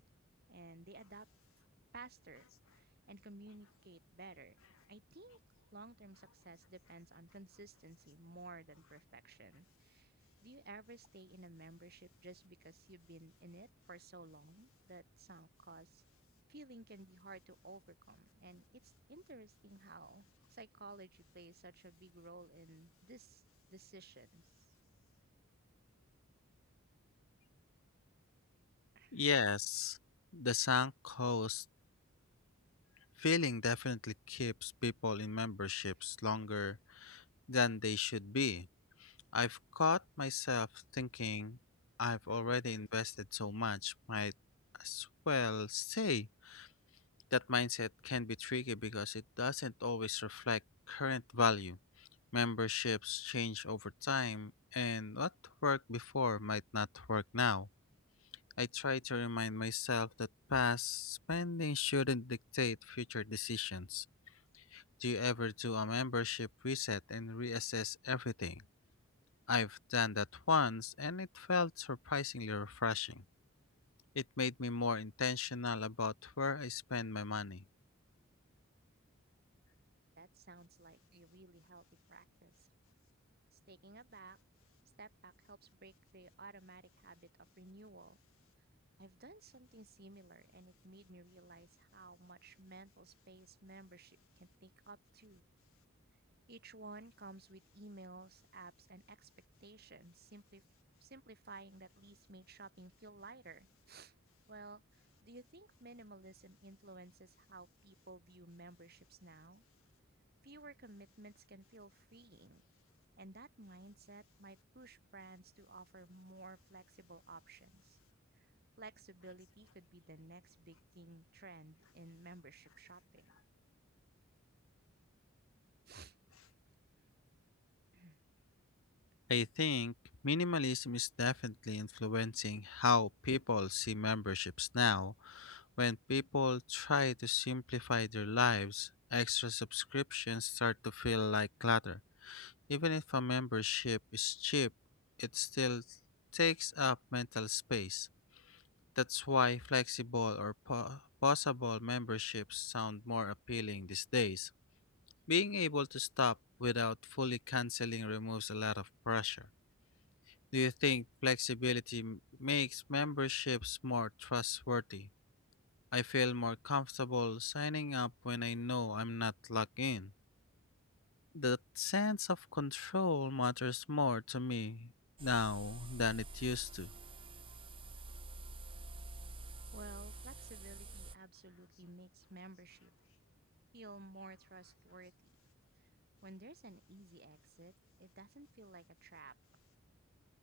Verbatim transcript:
and they adapt faster and communicate better. I think long term success depends on consistency more than perfection. Do you ever stay in a membership just because you've been in it for so long? That sunk cost feeling can be hard to overcome. And it's interesting how psychology plays such a big role in this decision. Yes, the sunk cost feeling definitely keeps people in memberships longer than they should be. I've caught myself thinking I've already invested so much, might as well stay. That mindset can be tricky because it doesn't always reflect current value. Memberships change over time, and what worked before might not work now. I try to remind myself that past spending shouldn't dictate future decisions. Do you ever do a membership reset and reassess everything? I've done that once and it felt surprisingly refreshing. It made me more intentional about where I spend my money. That sounds like a really healthy practice. Taking a back step back helps break the automatic habit of renewal. I've done something similar and it made me realize how much mental space membership can take up too. Each one comes with emails, apps, and expectations, simply simplifying that least made shopping feel lighter. Well, do you think minimalism influences how people view memberships now? Fewer commitments can feel freeing, and that mindset might push brands to offer more flexible options. Flexibility could be the next big thing trend in membership shopping. I think minimalism is definitely influencing how people see memberships now. When people try to simplify their lives, extra subscriptions start to feel like clutter. Even if a membership is cheap, it still takes up mental space. That's why flexible or po- possible memberships sound more appealing these days. Being able to stop without fully canceling removes a lot of pressure. Do you think flexibility m- makes memberships more trustworthy? I feel more comfortable signing up when I know I'm not locked in. That sense of control matters more to me now than it used to. Well, flexibility absolutely makes membership feel more trustworthy. When there's an easy exit, it doesn't feel like a trap.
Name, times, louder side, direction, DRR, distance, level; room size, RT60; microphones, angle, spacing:
voice 1, 0.5-1.3 1.9-2.5 2.7-4.6 4.9-5.4 5.7-10.1 10.4-16.0 16.5-23.4 23.7-24.8 29.0-29.3 80.2-82.7 83.5-84.4 85.0-87.3 87.6-88.2 89.0-95.4 96.5-99.3 99.6-100.6 101.0-104.2 104.5-109.6 110.4-112.6 113.2-118.0 118.3-118.5 118.8-123.3 125.9-126.2 127.9-128.2 179.7-182.9 183.7-185.1 185.8-185.9 186.2-187.7 188.0-189.4, right 2 dB, 45° right, 5.5 m, -55 dB
voice 2, 29.1-30.0 30.3-31.6 33.2-37.2 37.5-38.7 39.0-40.7 40.9-41.6 42.0-44.3 44.8-46.7 47.3-50.6 50.9-51.8 52.3-55.3 55.6-57.7 58.6-64.0 64.7-68.6 69.5-73.2 74.1-77.6 129.3-129.9 130.2-144.7 145.2-145.8 146.3-148.1 149.0-154.5 155.3-159.4 160.5-165.1 165.9-170.1 171.3-174.9 175.2-176.9, left 4 dB, 80° left, 1.4 m, -35 dB
sound 1, 175.2-181.2, right 2 dB, 25° right, 3.9 m, -49 dB
open air
head